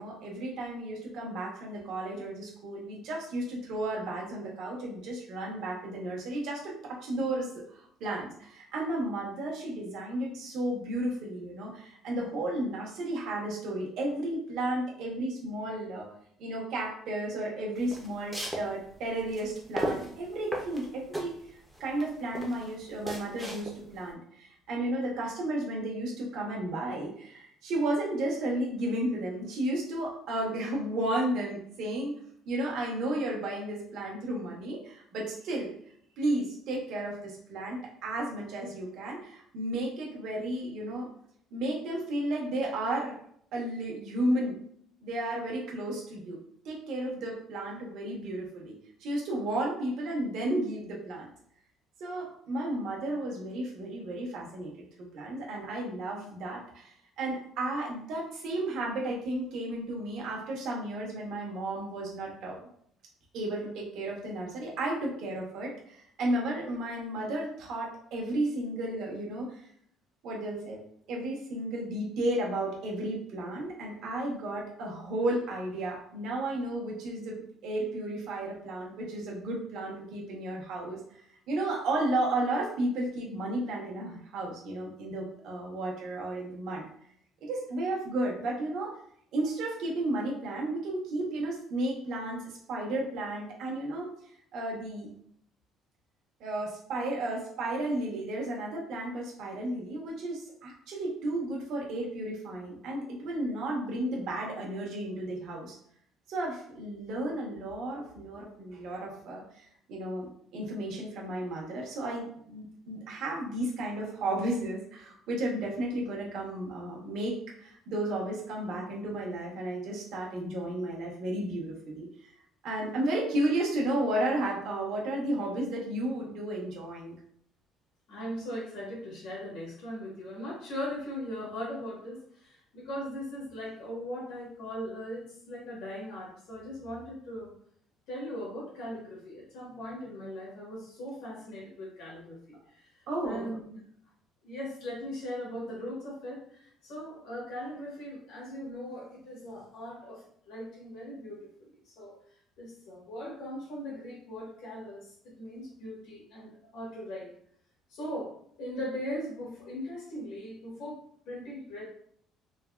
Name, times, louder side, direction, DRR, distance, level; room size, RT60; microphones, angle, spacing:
voice 1, 0.0-16.1 16.4-32.1 32.5-35.7 36.2-41.1 41.5-43.2 43.5-44.6 45.0-51.3 52.0-54.7 55.0-62.6 63.3-69.7 70.2-70.8 71.1-81.2 81.5-86.9 87.4-88.9 89.3-94.1 94.5-95.1 96.4-105.7 106.3-122.1 122.6-127.1 143.1-143.5, right 1 dB, 60° right, -2 dB, 0.8 m, -33 dB
sound 1, 17.7-24.0, right 1 dB, 5° right, 0.4 m, -36 dB
voice 2, 128.1-137.5 138.1-143.8 144.4-152.1 152.6-157.3 157.9-158.3 158.6-161.8, equal, 90° left, -4 dB, 1.2 m, -39 dB
3.3 x 2.2 x 2.3 m, 0.66 s
cardioid pair, 170°, 0 cm